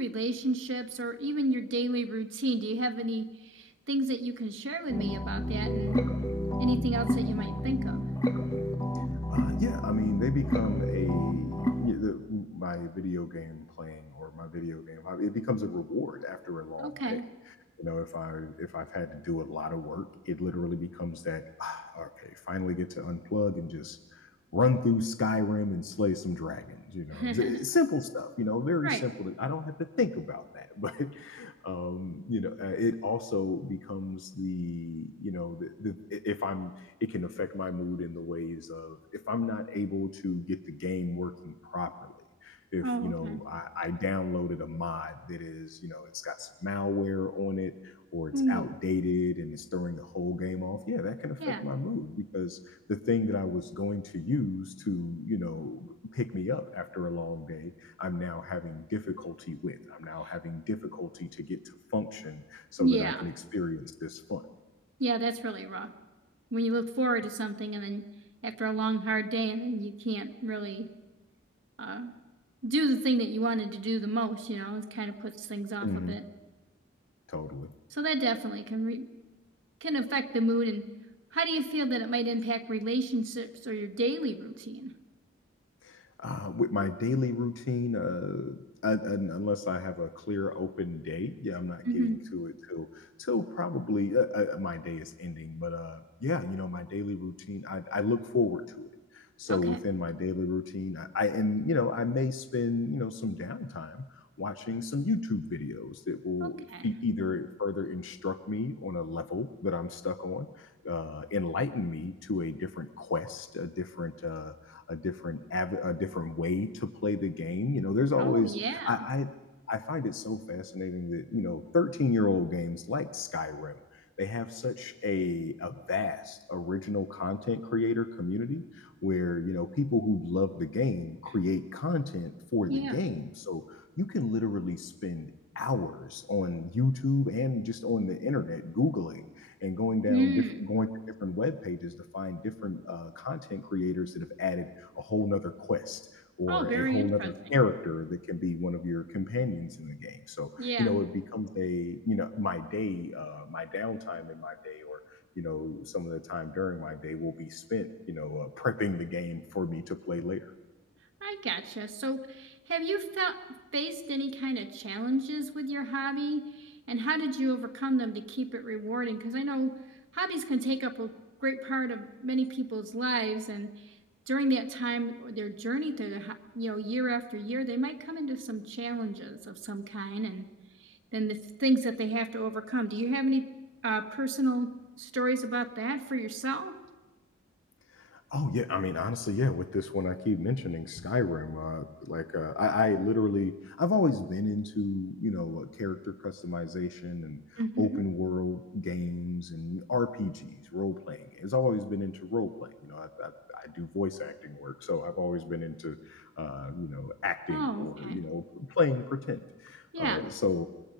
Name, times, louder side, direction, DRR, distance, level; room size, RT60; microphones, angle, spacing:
voice 1, 0.0-6.0 6.6-8.1 16.8-17.2 27.1-27.6 28.8-29.0 42.8-43.4 48.3-48.7 51.4-51.6 62.8-63.2 65.0-65.9 66.5-68.0 68.4-70.9 71.8-72.1 72.6-76.2 77.9-79.1 79.8-80.8 81.3-84.9 91.8-92.2 99.5-99.8 106.4-106.9 118.2-119.0 132.7-133.0 140.1-140.6 146.5-147.3 150.6-151.0 161.2-163.3 163.7-169.7 170.1-171.1 171.4-173.7 174.3-180.4 180.8-183.4 183.8-184.7 185.0-186.7 197.6-198.0 207.5-208.2 209.9-210.3, right 2 dB, 90° right, 8 dB, 1.5 m, -31 dB
sound 1, 4.9-11.9, equal, 20° left, 1.0 m, -30 dB
voice 2, 9.3-64.4 75.8-76.2 77.3-77.7 85.8-119.3 119.7-160.5 187.9-210.7, left 3 dB, 85° left, 11 dB, 0.7 m, -32 dB
24.5 x 21.5 x 5.3 m, 1.2 s
head